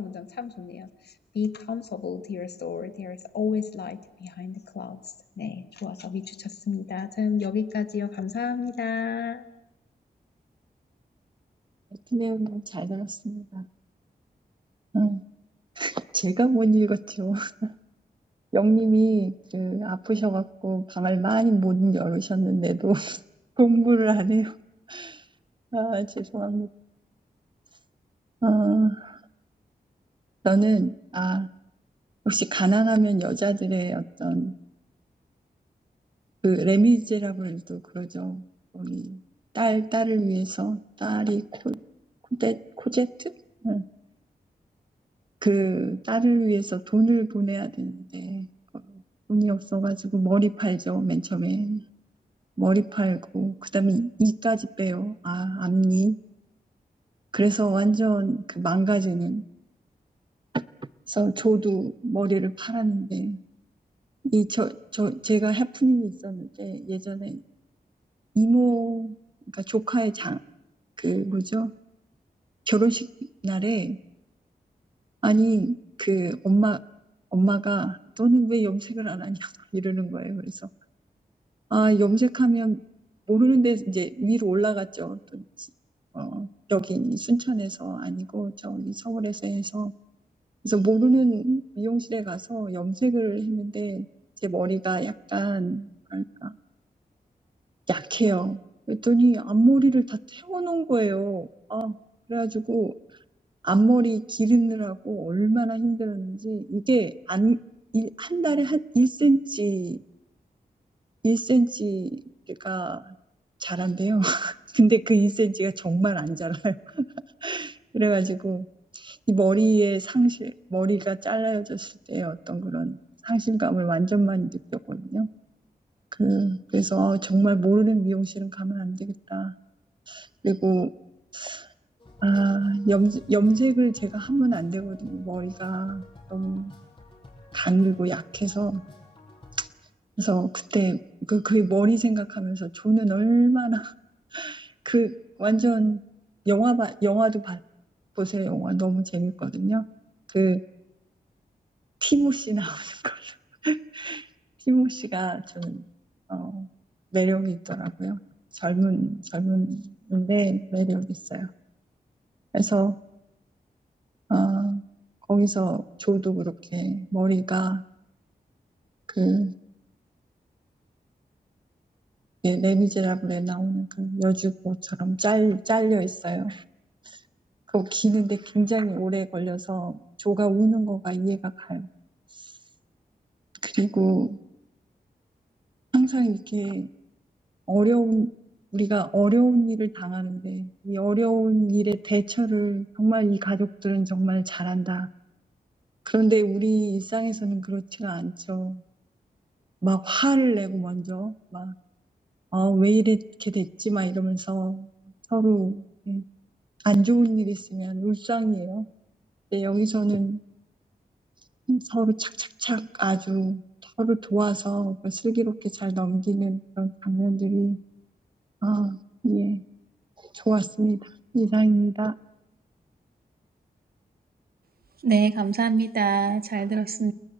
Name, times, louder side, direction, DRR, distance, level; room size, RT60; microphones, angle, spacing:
voice 1, 0.0-5.0 5.4-9.4, left 6 dB, 90° left, 13 dB, 1.4 m, -31 dB
voice 2, 12.1-13.7 14.9-15.2 15.8-17.7 18.5-23.2 23.6-24.5 24.9-25.2 25.7-26.7 28.4-29.2 30.4-31.5 32.3-34.5 36.4-38.4 38.7-39.2 39.5-41.8 42.3-43.3 43.6-43.9 45.4-48.5 48.7-48.8 49.3-51.8 52.6-56.2 57.3-59.4 60.5-60.6 61.1-63.4 64.2-67.4 68.3-69.1 69.5-70.4 71.0-71.7 72.7-73.1 73.4-74.0 75.2-76.8 77.3-80.6 81.7-82.8 83.3-85.7 86.1-89.9 90.6-94.1 94.4-96.6 97.9-98.6 98.9-101.9 102.3-102.9 103.6-107.6 107.9-110.0 111.2-112.2 112.5-113.1 113.6-117.1 117.4-118.7 118.9-123.0 123.2-124.6 124.9-125.3 126.2-129.5 130.1-130.9 131.3-131.7 132.2-136.0 136.3-136.7 137.5-138.8 139.6-139.7 140.2-141.0 141.3-143.9 144.3-146.0 146.5-147.6 148.2-149.9 150.3-150.6 152.0-153.3 153.6-154.3 154.7-155.8 156.3-156.7 157.1-158.2 158.5-161.5 162.5-163.0 164.3-164.8 165.3-167.8 169.2-169.5 172.4-176.6 177.1-177.2 177.7-181.9 183.6-184.4 185.9-186.9 187.7-188.3 188.7-195.1 196.1-198.8 199.8-201.7 202.5-204.9 205.3-206.2 206.8-208.9 209.5-210.4 211.7-217.8 218.6-219.0 219.2-219.6 220.3-222.2, right 3 dB, 30° right, 18 dB, 0.9 m, -24 dB
Technology - Upbeat Loop, 132.0-139.7, left 2 dB, 30° left, 7.3 m, -49 dB
voice 3, 225.0-227.1, right 5 dB, 70° right, 17 dB, 1.0 m, -23 dB
30.0 x 20.5 x 8.2 m, 0.88 s
wide cardioid pair, 70°, 16 cm